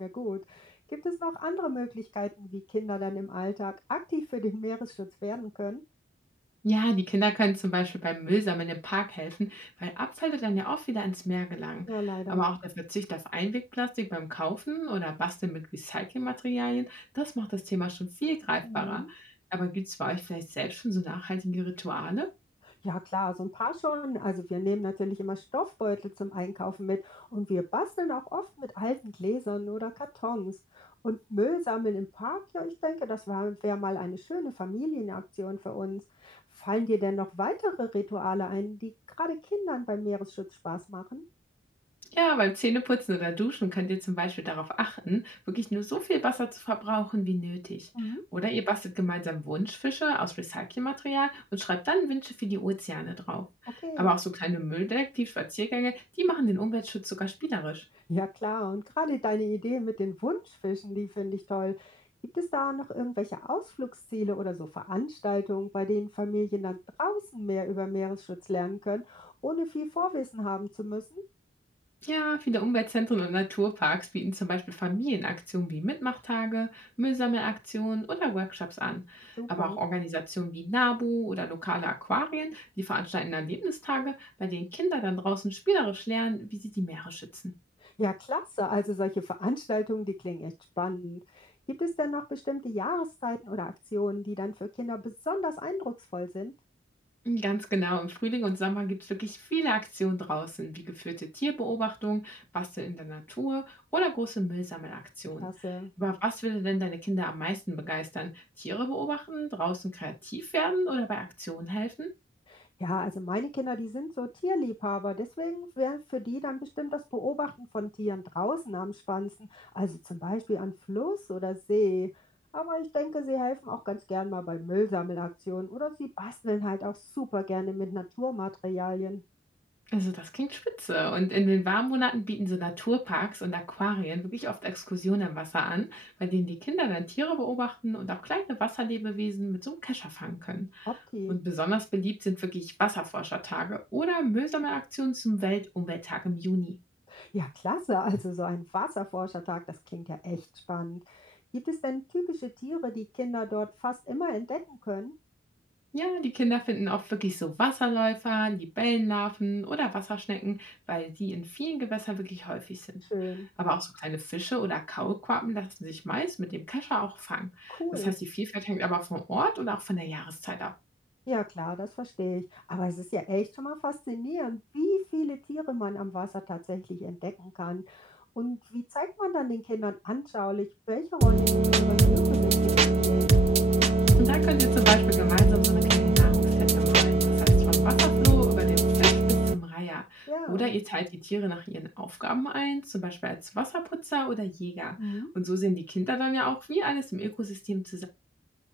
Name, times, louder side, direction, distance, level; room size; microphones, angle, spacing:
voice 1, 0.0-5.8 11.9-12.4 18.6-19.1 22.6-38.9 39.2-41.2 47.9-48.2 53.8-54.1 58.1-62.1 62.3-71.2 79.4-79.8 87.8-91.5 91.8-96.5 105.4-105.9 112.5-122.3 122.5-129.2 141.1-141.4 147.1-155.1 163.0-163.5 167.7-168.1 171.3-183.3 190.3-190.7 195.0-195.3, left 2 dB, 25° left, 0.6 m, -32 dB
voice 2, 6.6-22.3 42.1-57.8 72.0-87.5 97.2-112.1 129.9-140.9 141.3-146.8 155.9-162.9 163.6-170.7 184.2-198.1, right 1 dB, 10° left, 2.5 m, -30 dB
sound 1, 181.2-189.5, right 3 dB, 35° right, 0.6 m, -21 dB
8.0 x 5.6 x 3.0 m
head